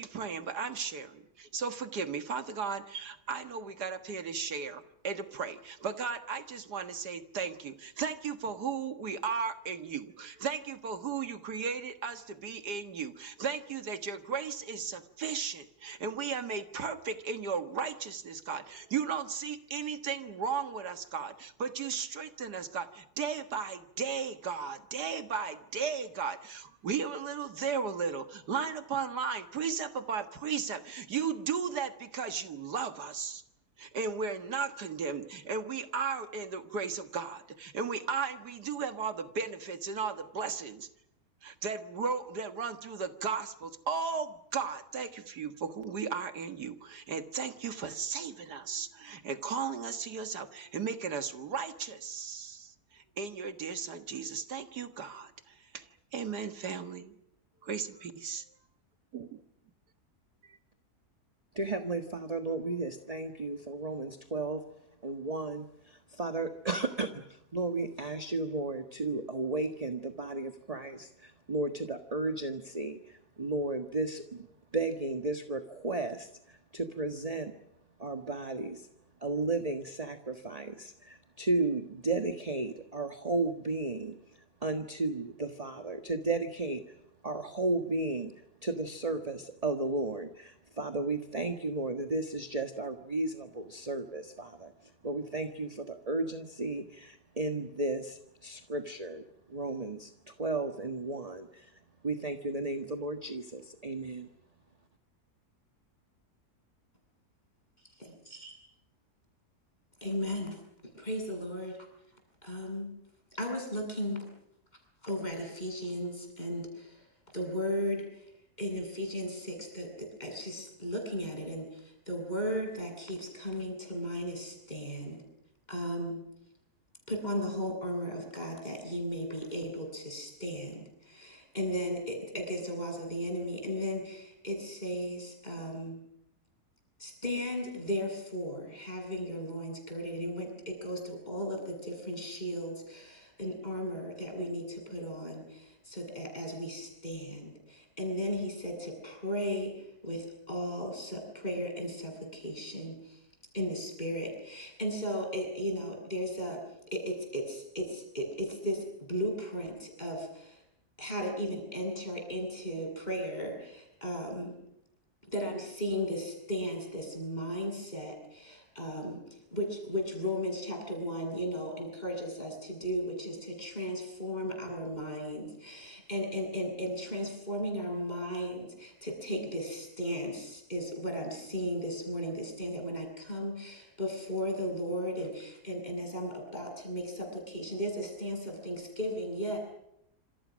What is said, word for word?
praying, but I'm sharing. So forgive me. Father God, I know we got up here to share and to pray. But God, I just want to say thank you. Thank you for who we are in you. Thank you for who you created us to be in you. Thank you that your grace is sufficient and we are made perfect in your righteousness, God. You don't see anything wrong with us, God, but you strengthen us, God, day by day, God, day by day, God. Here a little, there a little, line upon line, precept upon precept. You do that because you love us. And we're not condemned. And we are in the grace of God. And we are, we do have all the benefits and all the blessings that wrote, that run through the Gospels. Oh God, thank you for you, for who we are in you. And thank you for saving us and calling us to yourself and making us righteous in your dear Son, Jesus. Thank you, God. Amen, family. Grace and peace. Dear Heavenly Father, Lord, we just thank you for Romans twelve and one. Father, Lord, we ask you, Lord, to awaken the body of Christ, Lord, to the urgency, Lord, this begging, this request to present our bodies a living sacrifice, to dedicate our whole being unto the Father, to dedicate our whole being to the service of the Lord. Father, we thank you, Lord, that this is just our reasonable service, Father. Lord, we thank you for the urgency in this scripture, Romans twelve and one. We thank you in the name of the Lord Jesus. Amen. Amen. Praise the Lord. Um, I was looking over at Ephesians, and the word in Ephesians six, that I was just looking at it, and the word that keeps coming to mind is stand. Um, put on the whole armor of God that ye may be able to stand. And then it, against the walls of the enemy. And then it says, um, stand therefore, having your loins girded. And when it goes through all of the different shields and armor that we need to put on so that as we stand. And then he said to pray with all prayer and supplication in the spirit. And so it, you know, there's a it, it's it's it's it, it's this blueprint of how to even enter into prayer, um, that I'm seeing this stance, this mindset, um, which which Romans chapter one, you know, encourages us to do, which is to transform our minds, and and and, and transforming our minds to take this stance is what I'm seeing this morning. This stance that when I come before the Lord, and and, and as I'm about to make supplication, there's a stance of thanksgiving, yet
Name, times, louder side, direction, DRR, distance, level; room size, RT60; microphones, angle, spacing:
voice 1, 0.0-33.4 33.8-40.9 41.4-57.2 57.6-58.4 59.1-59.3 60.4-60.6, right 6 dB, 85° right, 9 dB, 2.2 m, -35 dB
voice 2, 61.5-64.6 65.0-77.5 78.0-78.9 79.2-87.0 87.2-88.3 88.6-104.3, right 2 dB, 25° right, 6 dB, 1.6 m, -34 dB
voice 3, 108.0-108.5 110.0-110.6 110.9-111.9 112.4-112.9 113.3-114.2 115.0-117.1 117.3-118.3 118.6-125.2 125.7-126.2 127.1-136.0 137.0-153.2 153.5-156.6 156.9-160.6 161.0-164.5 165.3-169.2 169.5-189.6, equal, 25° left, 3 dB, 8.2 m, -35 dB
27.5 x 27.0 x 6.4 m, 0.78 s
omnidirectional pair, 1.7 m